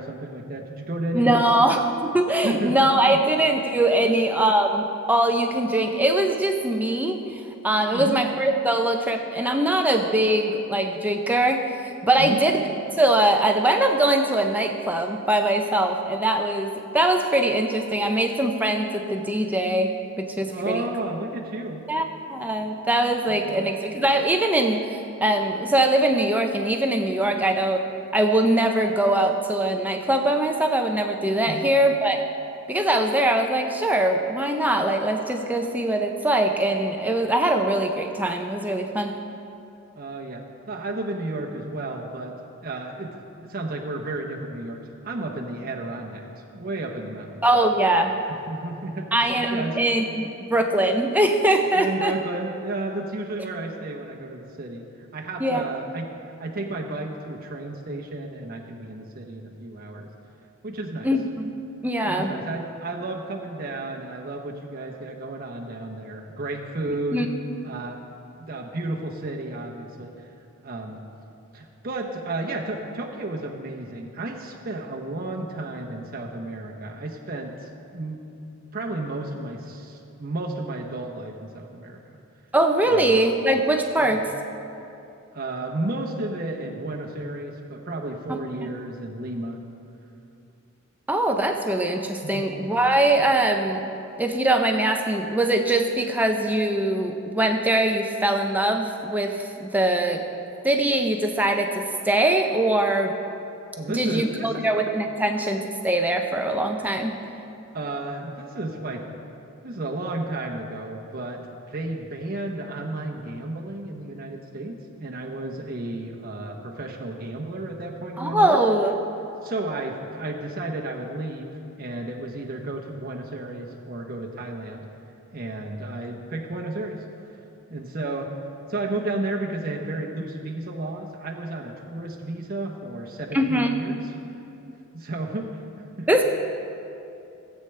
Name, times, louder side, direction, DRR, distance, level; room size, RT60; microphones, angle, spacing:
voice 1, 0.0-1.6 2.4-3.2 4.0-4.1 7.9-8.2 12.2-12.4 20.5-21.8 23.4-23.7 31.5-31.7 39.9-42.4 42.6-46.3 46.5-47.4 48.5-50.1 51.8-54.8 55.1-60.1 60.6-61.1 62.0-67.3 67.6-68.0 68.4-70.3 70.6-71.0 71.5-78.2 78.7-82.2 82.9-83.2 84.0-84.2 85.3-89.6 92.2-92.5 103.8-104.7 105.2-105.3 107.7-109.1 109.6-111.4 111.7-118.6 119.4-124.8 125.3-127.0 127.7-128.3 128.7-134.0 134.9-135.5 136.0-136.1, right 2 dB, 40° right, 0 dB, 0.8 m, -32 dB
voice 2, 1.1-11.6 12.0-12.6 13.0-20.8 21.9-27.8 28.1-32.2 32.7-39.1 47.4-48.1 49.1-52.1 55.4-55.6 61.0-61.5 61.8-62.3 67.1-67.3 82.5-84.3 91.1-93.8 94.2-100.2 100.6-103.1 103.9-107.2 118.2-118.9 133.3-133.8 136.1-136.2, right 1 dB, 10° right, 4 dB, 0.5 m, -22 dB
17.0 x 8.1 x 3.2 m, 2.7 s
head